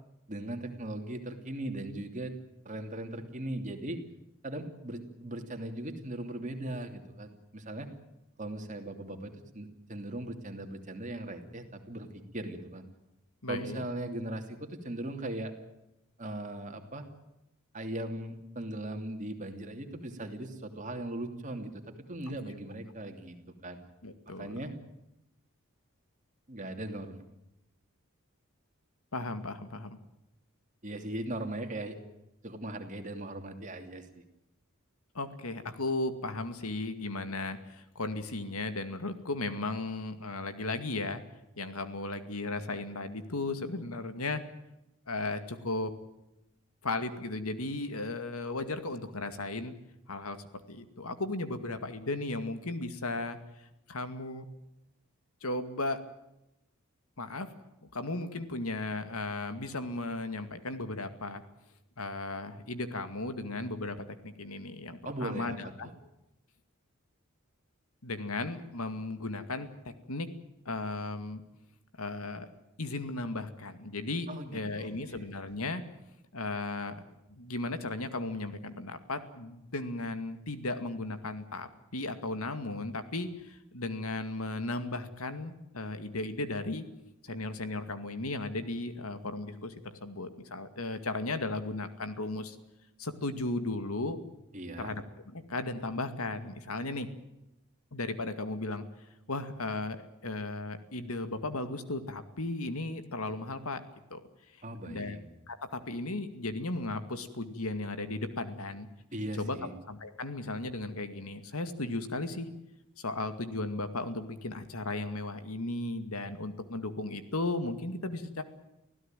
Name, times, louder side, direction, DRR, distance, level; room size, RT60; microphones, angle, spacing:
voice 1, 0.3-2.3 2.6-4.0 4.4-7.9 8.4-12.1 12.3-12.8 13.5-15.5 16.2-17.1 17.7-23.4 23.6-23.8 24.3-24.7 26.5-27.2 30.8-32.0 32.4-34.2 65.0-65.6 65.8-65.9 74.3-75.3 94.5-94.9 104.6-105.2 109.1-109.7, right 1 dB, 35° right, 5 dB, 2.9 m, -39 dB
voice 2, 13.4-13.8 22.3-22.4 24.0-24.6 29.1-30.0 35.1-41.2 41.6-44.4 45.1-45.9 46.8-49.7 50.1-54.5 55.4-56.0 57.2-57.5 57.9-61.4 62.0-64.0 64.2-65.9 68.0-69.7 70.1-70.3 70.7-71.4 72.0-72.5 72.8-75.8 76.3-77.0 77.3-86.9 87.2-92.6 93.0-94.2 94.8-95.0 95.3-97.1 97.9-98.8 99.3-103.8 104.1-104.2 104.8-105.2 105.5-108.9 109.4-109.6 109.9-112.5 113.0-118.4, left 2 dB, 85° left, 10 dB, 2.2 m, -35 dB
25.0 x 16.5 x 9.1 m, 0.89 s
head